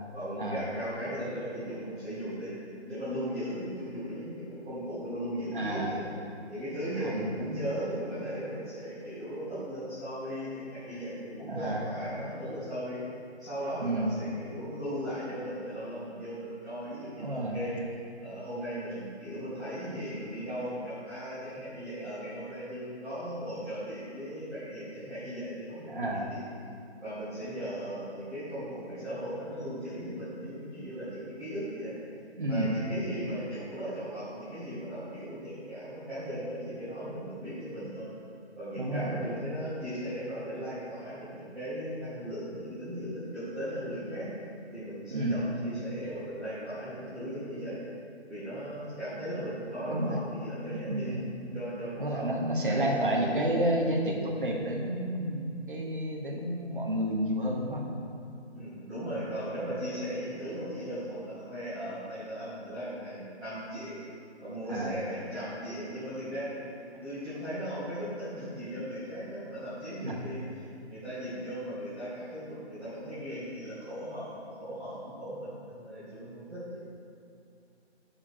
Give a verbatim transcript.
Còn À. gà rau cải lệnh á thì dùng sẽ dùng để để mà lưu giữ, nói chung dùng để giống như một công cụ để mà lưu giữ ký ức á. À. Những cái thứ gì mà mình À. muốn nhớ thì mình có thể mình sẽ, kiểu, up lên story chẳng hạn như vậy, mình muốn làm À. bài đó up lên story. Sau đó thì mình sẽ, Ừm. kiểu, lưu lại cho mình để lâu lâu mình vô mình coi, ví dụ như Đúng là, ô rồi. kê, ờ, hôm nay mình, kiểu, mình thấy gì, mình đi đâu, mình gặp ai chẳng hạn như vậy, ờ, ngày hôm nay Hưng có ngồi trò chuyện với bạn Hiệp chẳng hạn như vậy thì có một cái kỷ niệm. À. Và mình sẽ nhờ những cái công cụ mạng xã hội đó nó lưu trữ cho mình ví ví dụ như là những cái ký ức vậy. Và những cái Ừm. gì mà chủ ở trong lòng, những cái gì mà nó, kiểu, nhạy cảm, nó cá nhân á thì cái đó mình được biết cho mình thôi. Còn những Đúng cái mà rồi. mình thấy nó chia sẻ và nó sẽ lan tỏa được những cái năng lượng, những tín hiệu tích cực tới cho người khác thì mình sẽ chọn chia Ừm. sẻ và mình lan tỏa những cái thứ giống như vậy. Vì nó cảm thấy là mình có Đúng rồi. có một cái gì đó cho giá trị cho cho cuộc Đúng rồi, sống. nó nó sẽ lan tỏa những cái, ơ, giá trị tốt đẹp đến cái đến mọi người nhiều hơn, đúng hông? Ừm, đúng rồi, còn nếu mà chia sẻ những thứ mà chỉ đơn thuần là khoe, ờ, "Hôm nay tao ăn bữa ăn hàng năm triệu, tao mua xe À. hàng trăm triệu" nhưng mà thực ra tôi Trinh thấy nó hông có giúp ích được gì cho người khác á. Mà thậm chí nhiều khi người ta nhìn vô mà người ta cảm thấy bực, người ta cảm thấy ghen, y như là khổ họ khổ họ, không khổ mình, nên là Trinh hông thích vậy.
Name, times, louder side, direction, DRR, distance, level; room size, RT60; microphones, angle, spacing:
voice 1, 0.1-2.5 2.8-6.0 6.5-13.0 13.4-17.8 18.2-26.4 27.0-31.9 32.4-38.1 38.5-44.3 44.7-47.8 48.3-51.1 51.5-53.3 58.5-64.0 64.4-66.6 67.0-70.4 70.9-76.8, equal, ahead, -29 dB, 1.2 m, -37 dB
voice 2, 5.5-6.0 7.0-7.3 11.4-11.8 12.1-12.2 13.8-14.1 17.2-17.6 25.9-26.3 32.4-32.8 38.8-39.1 45.1-45.5 49.8-50.2 50.7-51.3 52.0-57.9 64.7-65.0 70.0-70.2, right 1 dB, 50° right, 0 dB, 1.7 m, -30 dB
9.7 x 7.3 x 5.0 m, 2.7 s
figure-of-eight pair, 175°, 34 cm